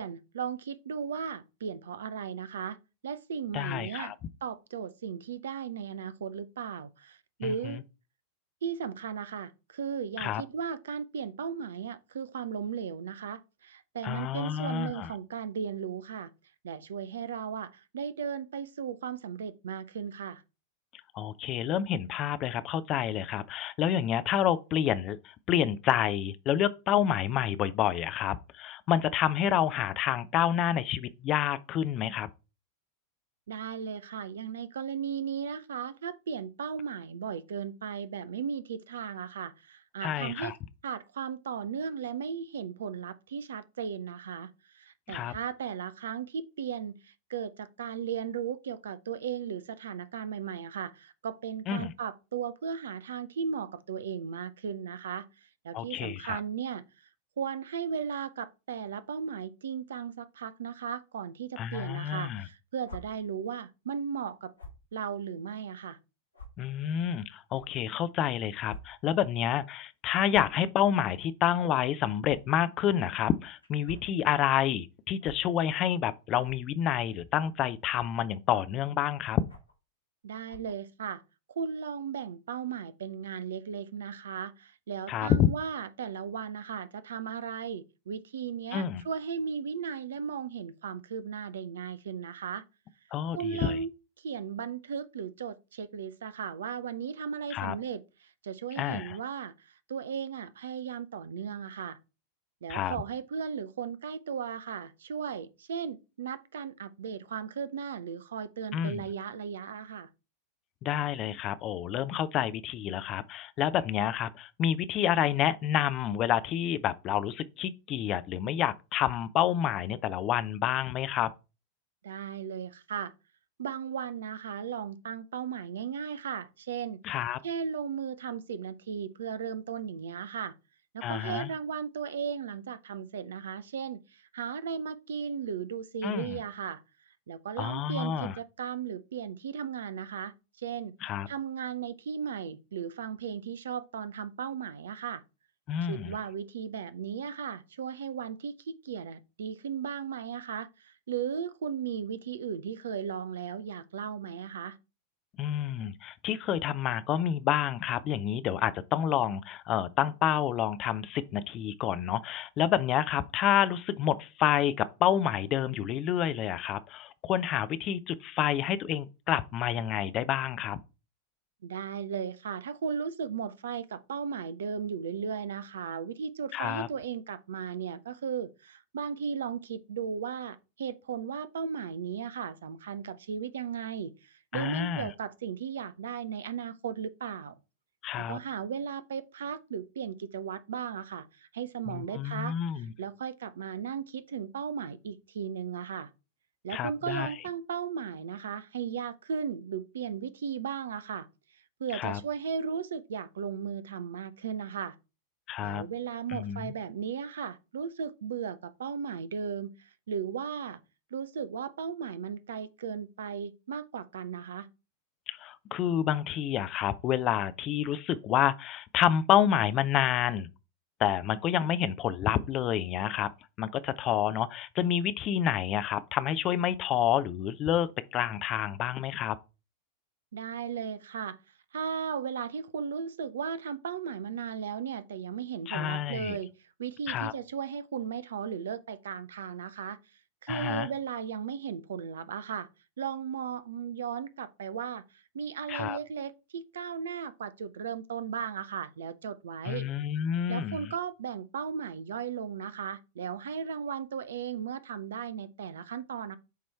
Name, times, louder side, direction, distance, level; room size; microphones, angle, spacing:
voice 1, 0.0-2.8 3.0-4.1 4.4-7.8 8.6-16.3 16.6-20.4 33.5-40.5 40.8-55.3 55.6-56.8 57.4-64.5 64.9-66.0 80.2-81.2 81.5-92.6 93.3-93.9 94.2-99.5 99.9-102.0 102.6-110.1 122.0-123.1 123.6-127.0 127.4-130.5 130.9-136.8 137.3-140.9 141.3-145.2 145.9-154.8 171.6-187.5 188.2-196.1 196.6-201.3 201.8-205.0 205.6-210.8 211.1-214.7 230.3-231.4 231.7-236.5 236.8-240.0 240.4-242.7 243.0-249.9 250.5-256.4, right 7 dB, 65° right, 0.5 m, -36 dB
voice 2, 3.5-4.1 7.4-7.8 10.2-10.4 14.0-15.1 21.1-32.3 40.0-40.5 45.1-45.3 51.7-51.9 55.7-56.4 61.6-62.4 66.6-79.4 85.1-85.5 88.7-89.0 93.1-93.8 97.5-97.7 98.8-99.2 102.7-103.0 108.7-109.0 110.8-121.3 127.0-127.4 131.0-131.5 136.0-136.4 137.6-138.3 141.0-141.3 145.7-146.1 155.4-170.8 176.5-176.9 184.5-185.1 188.0-188.4 191.9-192.9 196.7-197.3 201.9-202.2 205.5-205.8 206.3-206.7 215.3-220.5 221.0-223.3 223.6-229.4 235.7-236.4 237.1-237.3 240.5-240.9 245.7-246.0 249.7-250.8, left 10 dB, 35° left, 0.5 m, -29 dB
sound 1, 62.8-63.0 64.6-64.8 65.6-65.7 66.3-66.5 67.5-67.7 68.7-68.8 69.1-69.3 70.3-70.6 72.2-72.4 73.6-74.1 75.2-75.4 76.4-76.6 77.4-77.6 78.5-78.7 79.5-79.8 80.5-80.7, left 3 dB, 85° left, 1.6 m, -45 dB
8.1 x 3.1 x 4.5 m
figure-of-eight pair, 90°, 0 cm